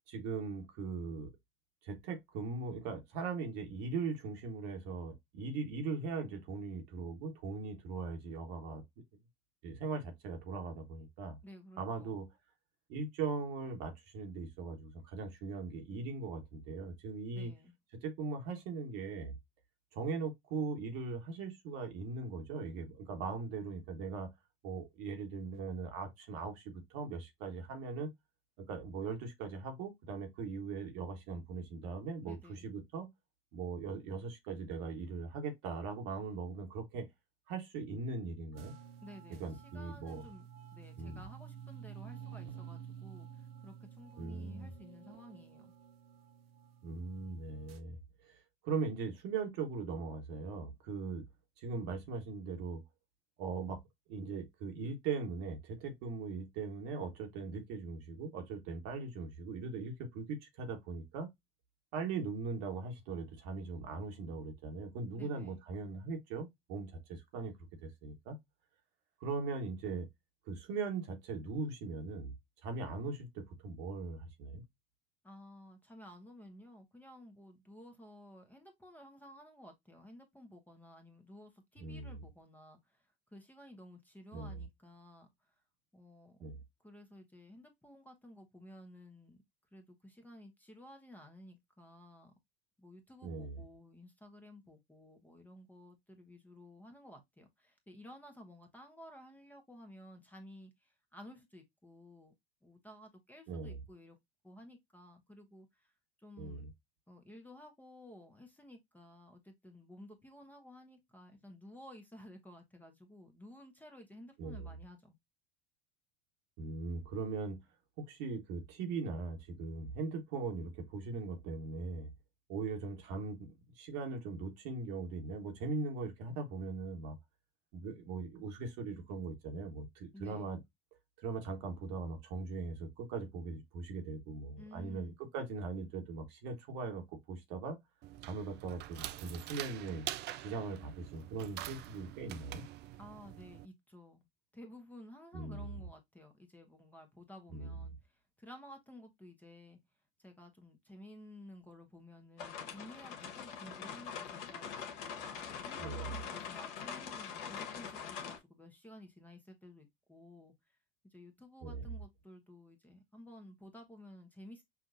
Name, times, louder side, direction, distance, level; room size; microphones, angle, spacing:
voice 1, 0.1-1.3 1.8-8.8 9.6-11.4 11.8-12.3 12.9-17.5 18.0-19.4 19.9-24.3 24.6-28.1 28.6-33.1 33.5-37.1 37.5-38.7 39.4-40.2 41.0-41.2 44.2-44.7 46.8-48.0 48.2-51.2 51.6-52.8 53.4-53.8 54.1-61.3 61.9-67.5 67.8-68.4 69.2-70.1 70.5-72.3 72.6-74.6 81.8-82.2 84.3-84.6 86.4-86.6 93.2-93.6 103.5-103.8 106.4-106.7 114.4-114.7 116.6-117.6 118.0-122.1 122.5-127.2 127.7-130.6 131.2-137.8 138.2-140.1 140.4-142.6 145.3-145.8 147.5-147.8 155.8-156.1 161.6-161.9, right 4 dB, 60° right, 1.4 m, -40 dB
voice 2, 11.4-12.2 17.3-17.7 32.2-32.7 39.0-45.7 65.1-65.6 75.2-85.5 85.9-86.4 86.8-89.4 89.7-92.3 92.8-102.3 102.6-104.2 104.4-105.9 106.2-106.7 107.1-115.2 130.1-130.6 134.6-135.2 143.0-144.3 144.5-149.8 150.2-160.8 161.0-164.6, left 1 dB, 5° left, 1.1 m, -54 dB
sound 1, 38.5-47.8, right 8 dB, 80° right, 0.7 m, -51 dB
sound 2, 138.0-143.7, right 14 dB, 35° right, 0.4 m, -45 dB
sound 3, 152.4-158.4, left 7 dB, 60° left, 1.2 m, -43 dB
5.8 x 2.6 x 2.5 m
hypercardioid pair, 80°, 30 cm